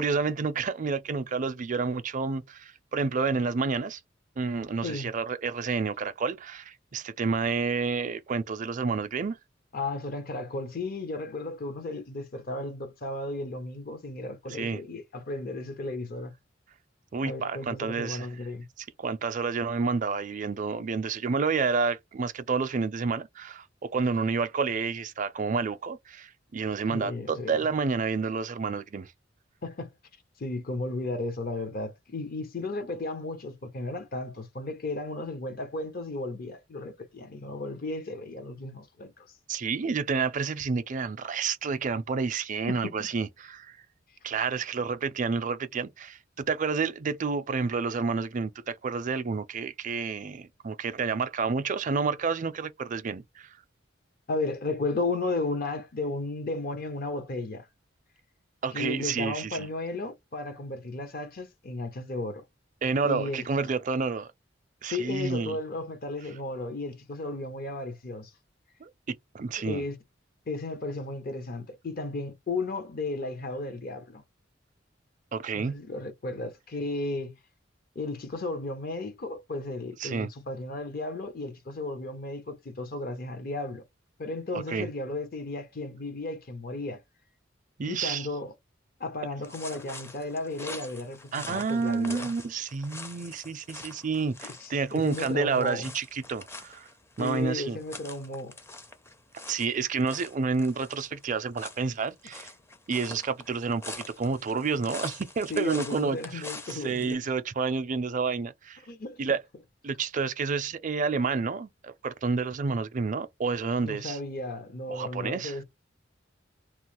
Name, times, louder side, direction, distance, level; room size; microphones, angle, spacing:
voice 1, 0.0-4.0 4.4-9.4 14.5-14.8 17.1-18.3 18.8-29.1 39.5-43.8 44.2-53.5 58.6-59.7 62.8-64.3 64.8-65.6 68.8-69.9 75.3-75.8 80.0-80.3 84.5-84.9 87.8-88.3 91.3-96.9 97.2-97.8 99.5-102.5 102.9-108.8 109.2-109.4 109.8-114.2 114.9-115.6, right 4 dB, 40° right, 0.4 m, -29 dB
voice 2, 9.7-16.3 17.2-18.7 26.9-27.6 29.6-29.9 30.4-39.3 42.7-42.9 54.3-57.7 58.7-62.4 63.0-63.5 64.9-68.3 69.6-70.0 70.5-74.2 75.5-77.3 77.9-83.8 84.2-87.0 87.8-88.5 89.0-92.3 94.6-95.9 97.2-98.6 105.5-107.2 108.9-109.2 113.8-115.6, left 2 dB, 50° left, 0.7 m, -34 dB
sound 1, 89.4-107.1, left 2 dB, 15° left, 0.5 m, -45 dB
2.9 x 2.0 x 2.9 m
head